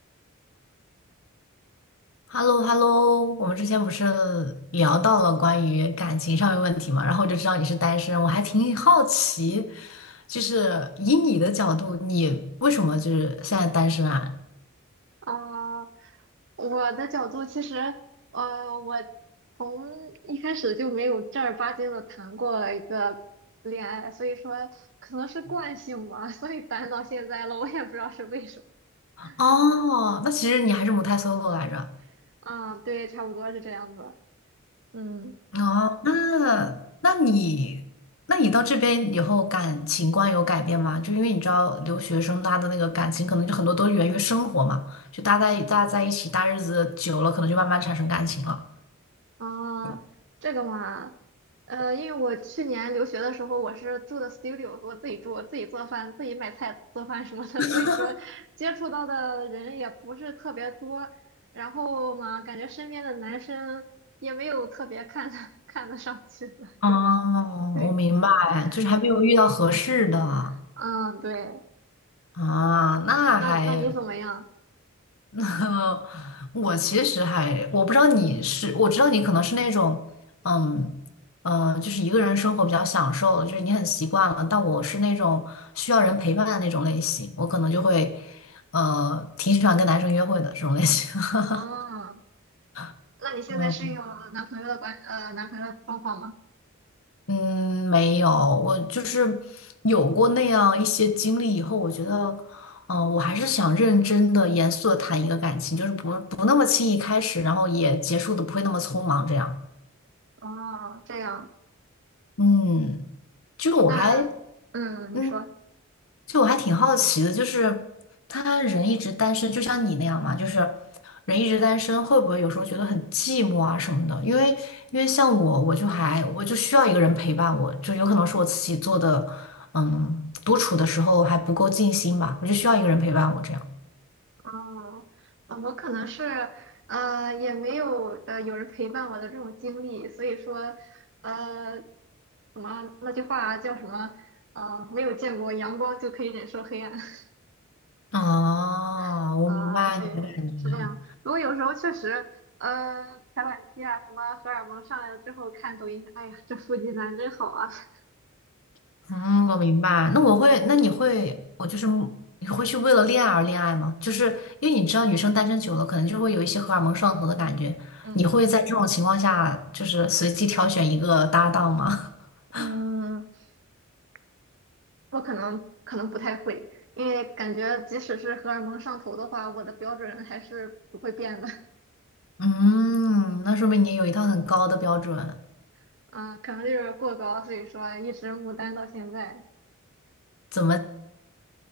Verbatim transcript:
h e l l o h e l l o 我们之前不是聊到了关于感情上面问题嘛，然后我就知道你是单身，我还挺好奇，就是以你的角度，你为什么就是现在单身啊？啊，我的角度其实，呃，我从一开始就没有正儿八经的谈过一个恋爱，所以说可能是惯性吧，所以单到现在了，我也不知道是为什么。哦，那其实你还是母胎 solo 来着。啊，对，差不多是这样子。嗯。哦，那那你那你到这边以后感情观有改变吗？就因为你知道留学生大家的那个感情可能就很多都源于生活嘛，就大家在大家在一起大日子久了，可能就慢慢产生感情了。啊，这个嘛，呃，因为我去年留学的时候，我是住的 studio，我自己住，自己做饭，自己买菜做饭什么的，所以说接触到的人也不是特别多。然后嘛，感觉身边的男生也没有特别看得看得上去的。哦，我对。明白，就是还没有遇到合适的嗯，对。啊，那还，那那你怎么样？我其实还，我不知道你是，我知道你可能是那种，嗯嗯、呃就是一个人生活比较享受，就是你很习惯了，但我是那种需要人陪伴的那种类型，我可能就会，呃，挺喜欢跟男生约会的这种类型。哦，那你现在是有男朋友的关呃男朋友的状况吗？嗯，没有，我就是有过那样一些经历以后，我觉得，嗯、我还是想认真的、严肃的谈一个感情，就是不不那么轻易开始，然后也结束的不会那么匆忙，这样。哦，这样。嗯，就我还，那嗯，你嗯，说。就我还挺好奇的，就是他人一直单身，就像你那样嘛，就是人一直单身，会不会有时候觉得很寂寞啊什么的？因为因为像我，我就还我就需要一个人陪伴我，就有可能是我自己做的，嗯，独处的时候还不够尽心吧，我就需要一个人陪伴我这样。哦，呃我可能是呃也没有呃有人陪伴我的这种经历，所以说呃什么那句话叫什么呃没有见过阳光就可以忍受黑暗。哦，我明啊，白你的对，感觉。是这样。不过有时候确实呃排卵期啊什么荷尔蒙上来了之后看抖音，哎呀这腹肌男真好啊。嗯，我明白。那我会，那你会，我就是你会去为了恋爱而恋爱吗？就是因为你知道女生单身久了，可能就会有一些荷尔蒙上头的感觉。你嗯。会在这种情况下，就是随机挑选一个搭档吗？嗯，我可能可能不太会，因为感觉即使是荷尔蒙上头的话，我的标准还是不会变的。嗯，那说明你有一套很高的标准。啊，可能就是过高，所以说一直牡丹到现在。怎么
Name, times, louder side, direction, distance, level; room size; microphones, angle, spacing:
voice 1, 2.3-14.3 29.2-31.9 35.5-36.8 37.0-37.8 38.3-48.6 49.8-49.9 57.6-58.1 66.8-70.5 72.4-73.9 75.3-80.0 80.4-80.9 81.4-88.2 88.7-91.6 92.8-92.9 93.5-94.0 97.3-109.6 112.4-113.0 113.6-114.3 115.1-115.3 116.3-117.8 118.3-120.7 121.0-133.7 148.1-150.9 159.1-162.1 162.4-172.1 172.5-172.7 182.4-185.4 190.5-190.8, left 3 dB, 85° left, 1.2 m, -23 dB
voice 2, 15.3-16.1 16.6-18.0 18.3-19.1 19.6-23.2 23.6-28.6 29.2-29.4 32.4-34.1 34.9-35.3 49.4-50.0 50.4-51.1 51.7-61.1 61.5-63.9 64.2-67.0 67.7-68.0 68.5-68.7 70.8-71.6 73.4-74.5 91.5-92.2 93.2-96.3 110.4-111.5 113.9-114.3 114.7-115.5 134.4-135.0 135.5-141.8 142.6-144.3 144.5-147.2 149.0-149.2 149.5-150.4 150.6-151.0 151.2-152.3 152.6-157.9 159.1-159.3 168.0-168.3 172.5-173.3 175.1-176.6 177.0-180.7 181.0-181.6 186.1-189.4, right 4 dB, 60° right, 0.9 m, -32 dB
12.0 x 8.5 x 8.4 m
head